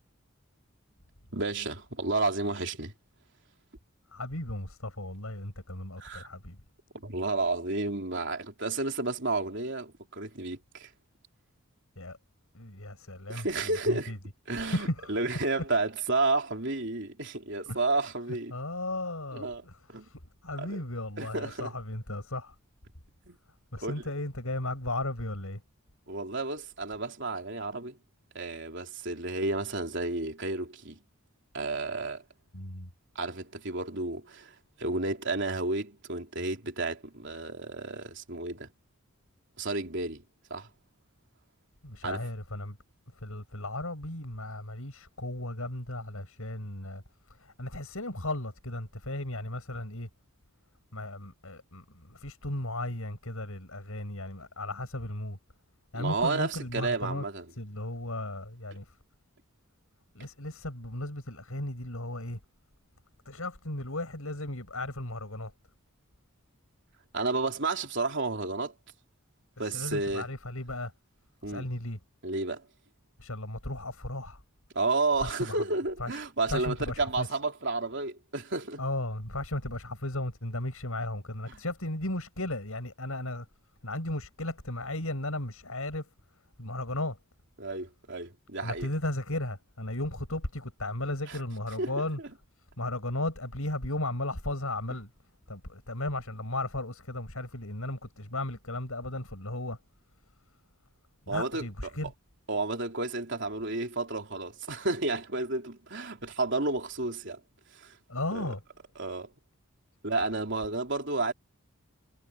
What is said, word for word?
باشا والله العظيم وحشني. حبيبي مصطفى، والله انت كمان اكتر حبيبي. والله العظيم مع... كنت اصلا لسه بسمع اغنيه وفكرتني بيك. يا يا سلام، الاغنية دي. الاغنيه بتاعت صاحبي يا صاحبي. اه، آه، عارف. حبيبي والله يا صاحبي، انت صح. بس انت قول. ايه، انت جاي معاك بعربي ولا ايه؟ والله بص انا بسمع اغاني عربي. آه بس اللي هي مثلا زي كايروكي. آه مم. عارف انت في برضو اغنيه انا هويت وانتهيت بتاعت آه اسمه ايه ده، مسار اجباري صح؟ مش عارف. عارف انا. في ال- في العربي ما ماليش قوة جامدة علشان انا تحسني مخلط كده، انت فاهم يعني مثلا ايه. ما م- مفيش تون معين كده للاغاني، يعني على حسب المود. يعني ما ممكن هو نفس ممكن الكلام المهرجانات عامه. اللي هو يعني لسه لسه بمناسبة الأغاني دي اللي هو إيه، اكتشفت إن الواحد لازم يبقى عارف المهرجانات. انا ما بسمعش بصراحه مهرجانات. بس بس لازم تبقى عارفها ليه بقى؟ مم. اسألني ليه. ليه بقى؟ عشان لما تروح أفراح اه مينفعش تبقى حافظ، مينفعش وعشان مينفعش ما لما تبقاش تركب مع حافظها. اصحابك في العربيه. اه، مينفعش ما تبقاش حافظها وما تندمجش معاهم كده. أنا اكتشفت إن دي مشكلة، يعني أنا أنا أنا عندي مشكلة اجتماعية إن أنا مش عارف المهرجانات. ايوه ايوه دي أنا حقيقة. ابتديت أذاكرها، أنا يوم خطوبتي كنت عمال أذاكر المهرجان، مهرجانات قبليها بيوم عمال احفظها عمال. طب تمام، عشان لما اعرف ارقص كده ومش عارف إيه، لان انا ما كنتش بعمل الكلام ده ابدا، فاللي هو هو لا دي عامة مشكله. هو عامة كويس انت هتعمله ايه فترة وخلاص. يعني كويس ان انت بتحضر له مخصوص يعني. اه. اه. لا انا المهرجانات برضو عادي.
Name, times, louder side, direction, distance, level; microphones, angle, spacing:
voice 1, 1.3-2.9 6.0-6.3 6.9-10.9 13.3-14.1 14.5-18.5 19.3-19.6 19.9-20.1 20.6-20.8 21.2-21.7 23.3-23.4 23.8-24.0 26.1-28.0 28.3-31.0 31.5-32.2 33.2-38.7 39.6-40.2 40.5-40.7 42.0-42.2 55.9-57.5 67.1-68.7 69.6-70.3 71.4-71.7 72.2-72.7 74.8-78.8 81.5-81.6 87.6-88.9 91.3-91.4 91.8-92.0 101.3-101.7 102.5-107.4 107.7-108.0 108.3-108.5 109.0-109.3 110.0-111.3, right 3 dB, 50° right, 3.8 m, -31 dB
voice 2, 4.1-6.6 12.0-12.2 12.5-14.2 14.5-15.2 17.7-17.8 18.3-22.5 23.7-25.6 32.5-32.9 41.8-42.8 43.1-47.0 47.4-50.1 50.9-55.4 55.9-57.2 57.6-59.0 60.1-62.4 63.2-65.5 69.6-70.9 71.4-72.0 73.2-74.4 75.2-75.6 76.0-76.2 76.5-77.3 78.8-83.5 83.8-86.1 86.6-87.2 88.6-92.2 92.8-95.1 95.5-99.8 101.3-102.1 108.1-108.6, left 1 dB, 70° left, 6.2 m, -35 dB
head